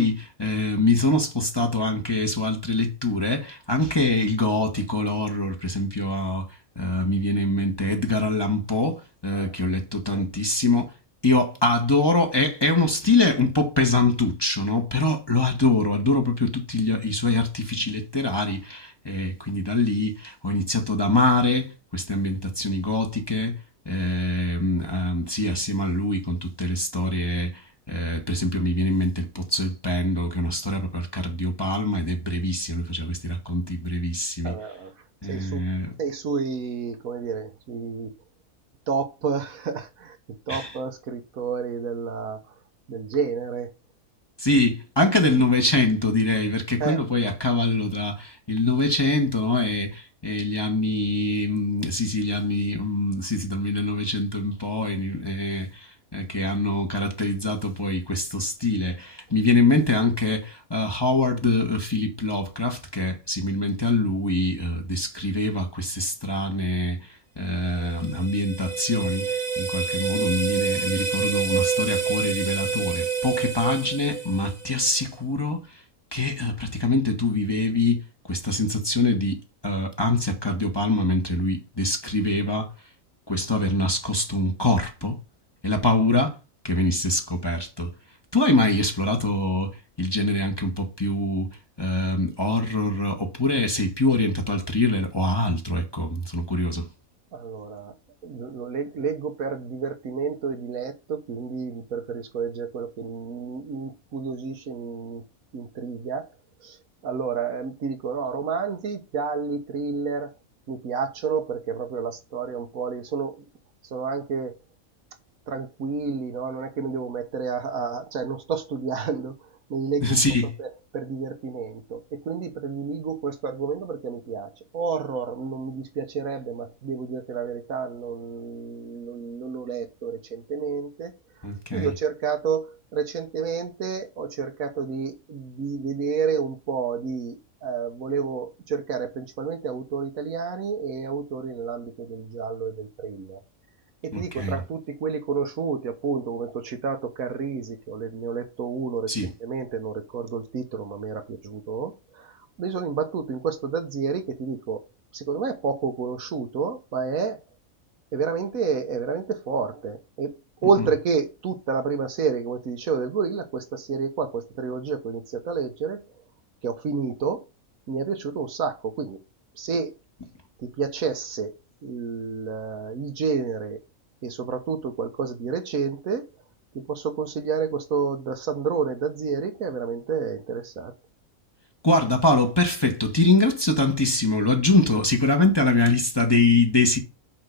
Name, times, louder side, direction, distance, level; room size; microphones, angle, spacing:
voice 1, 0.0-6.5 6.7-10.9 11.2-23.6 23.8-27.6 27.9-34.6 35.2-35.9 40.5-40.8 44.4-75.8 76.1-78.0 78.3-82.7 83.3-85.2 85.6-86.4 86.6-87.9 88.3-91.5 91.8-96.9 120.0-120.5 131.4-132.0 144.1-144.6 149.1-149.3 160.6-160.9 181.8-187.0, left 2 dB, 20° left, 1.5 m, -24 dB
voice 2, 34.4-34.9 35.3-35.6 36.0-38.1 38.9-42.4 42.9-43.7 46.8-47.0 97.3-97.9 98.2-105.2 105.5-106.3 106.6-106.8 107.0-110.3 110.7-113.4 113.9-114.5 115.5-119.4 119.7-120.2 120.6-120.7 120.9-131.1 131.7-143.4 144.0-154.9 155.1-157.4 158.1-166.1 166.6-167.4 167.9-169.2 169.5-169.9 170.6-171.5 171.8-173.8 174.2-176.3 176.7-180.9, right 5 dB, 75° right, 1.5 m, -29 dB
sound 1, 67.8-74.9, right 6 dB, 30° right, 1.2 m, -28 dB
6.0 x 5.0 x 6.6 m
omnidirectional pair, 1.5 m